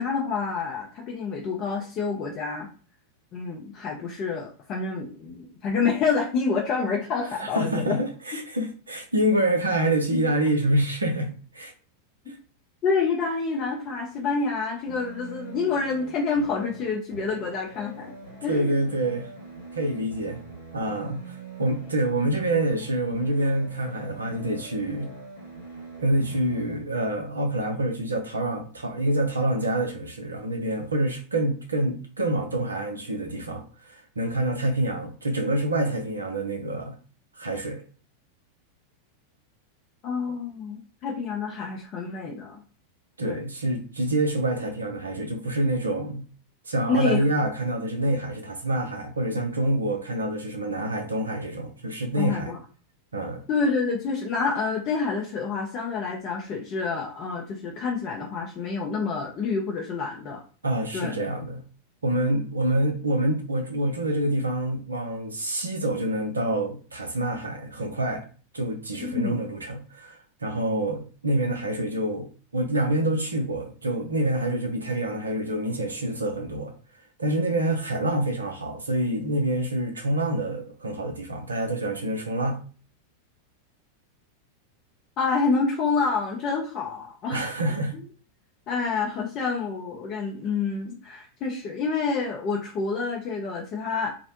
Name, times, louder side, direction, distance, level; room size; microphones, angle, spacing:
voice 1, 0.0-2.7 3.3-8.0 12.8-18.1 18.4-18.8 40.0-42.6 43.2-43.4 46.9-47.2 52.2-52.6 53.5-60.4 60.9-61.2 69.0-69.4 85.2-87.5 87.9-88.0 88.7-94.1, left 4 dB, 35° left, 0.5 m, -28 dB
voice 2, 7.3-11.7 18.5-19.3 19.7-20.4 20.7-25.1 26.0-37.0 37.4-37.8 43.2-46.2 46.7-52.5 53.1-53.4 60.6-61.6 62.0-68.2 68.5-76.7 77.2-82.6 87.3-87.9, right 1 dB, 75° right, 0.5 m, -27 dB
guitar riff, 14.9-26.9, right 3 dB, 75° left, 0.9 m, -43 dB
2.4 x 2.0 x 2.8 m
figure-of-eight pair, 90°, 0 cm